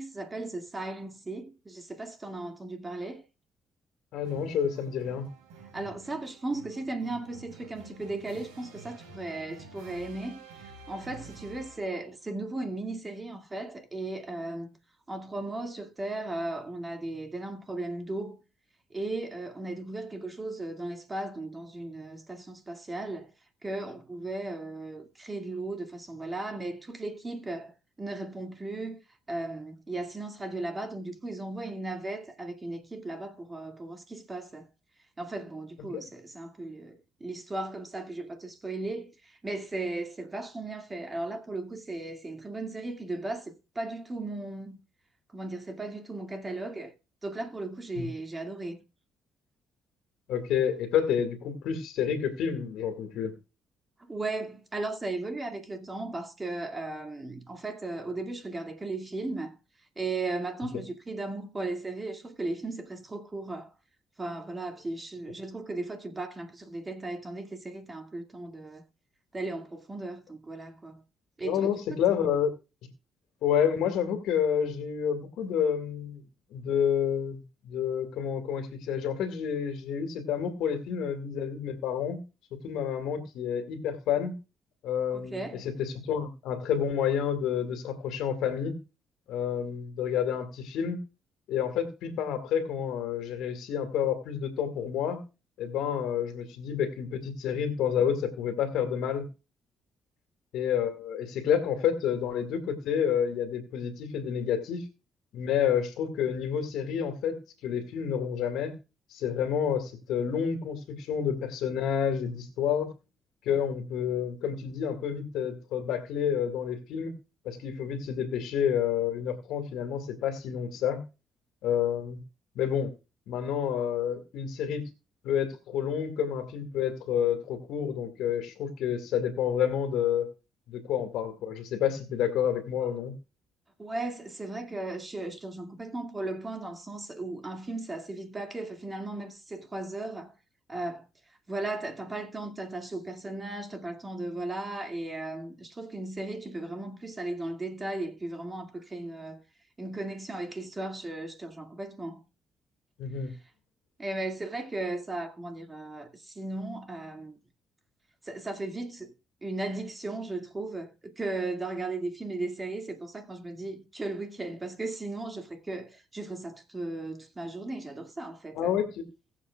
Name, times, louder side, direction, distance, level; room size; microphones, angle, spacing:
voice 1, 0.0-3.2 5.7-14.8 15.1-18.4 18.9-23.3 23.6-29.0 29.3-34.7 35.2-44.8 45.3-46.9 47.2-48.8 54.0-59.5 60.0-63.7 64.2-68.9 69.3-71.0 71.4-72.0 85.1-85.7 132.9-133.0 133.8-140.3 140.7-141.1 141.5-149.4 149.8-152.2 154.0-157.4 158.2-159.1 159.4-168.7, right 2 dB, 25° right, 2.2 m, -36 dB
voice 2, 4.1-5.3 35.9-36.0 48.0-48.1 50.3-53.3 71.4-72.5 73.4-76.2 76.5-82.2 82.6-84.3 84.8-88.8 89.3-91.0 91.5-95.2 95.6-99.3 100.5-104.9 105.3-107.4 107.6-108.7 109.1-112.9 113.4-117.1 117.5-121.0 121.6-122.2 122.6-122.9 123.3-124.9 125.2-130.3 130.7-133.1 153.0-153.3 168.5-169.0, left 8 dB, 75° left, 1.9 m, -29 dB
News End Signature, 4.2-12.1, right 4 dB, 80° right, 4.3 m, -49 dB
21.0 x 7.5 x 2.4 m
hypercardioid pair, 50°, 0 cm